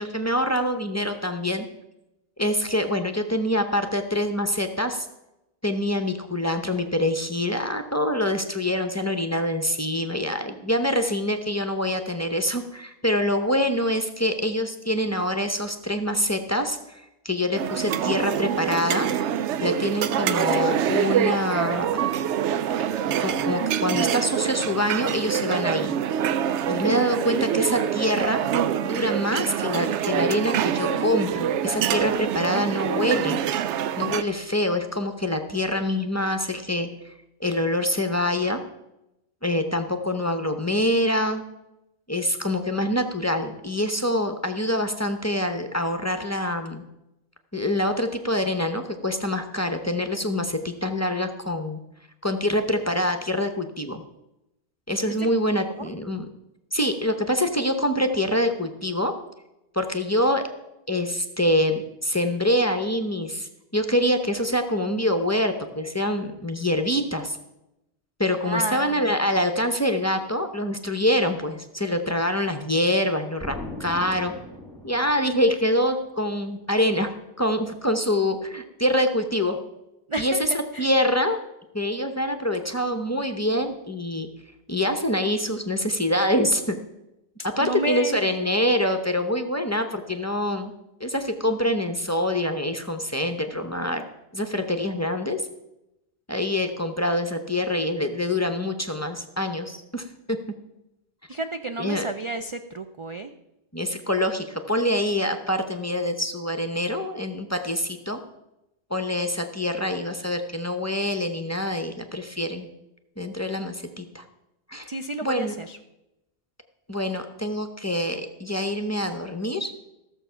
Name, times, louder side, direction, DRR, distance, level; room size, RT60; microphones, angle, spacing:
voice 1, 0.0-1.7 2.4-5.1 5.6-19.1 19.6-22.0 23.2-25.9 26.7-28.4 28.8-33.4 34.0-37.1 37.4-38.6 39.4-41.4 42.1-46.8 47.5-51.8 52.2-54.0 54.9-56.3 56.7-59.1 59.7-60.5 60.9-67.4 68.2-74.3 74.8-77.1 77.4-79.6 80.2-81.4 81.7-84.3 84.7-86.8 87.6-90.7 91.0-94.0 94.3-95.4 96.3-100.4 101.8-102.1 103.7-108.2 108.9-112.7 113.2-114.2 114.7-114.9 115.2-115.5 116.9-119.7, left 1 dB, 15° left, 6 dB, 0.7 m, -25 dB
Resturant Ambience Tandoori, 17.5-34.2, right 9 dB, 85° right, 0.9 m, -25 dB
voice 2, 55.6-55.9 68.4-69.1 80.1-80.9 87.6-88.5 101.3-103.3 114.9-115.8, right 1 dB, 40° right, 7 dB, 0.4 m, -31 dB
Explosion, 73.4-76.1, left 2 dB, ahead, 1.3 m, -39 dB
14.5 x 7.1 x 5.6 m, 0.91 s
omnidirectional pair, 1.2 m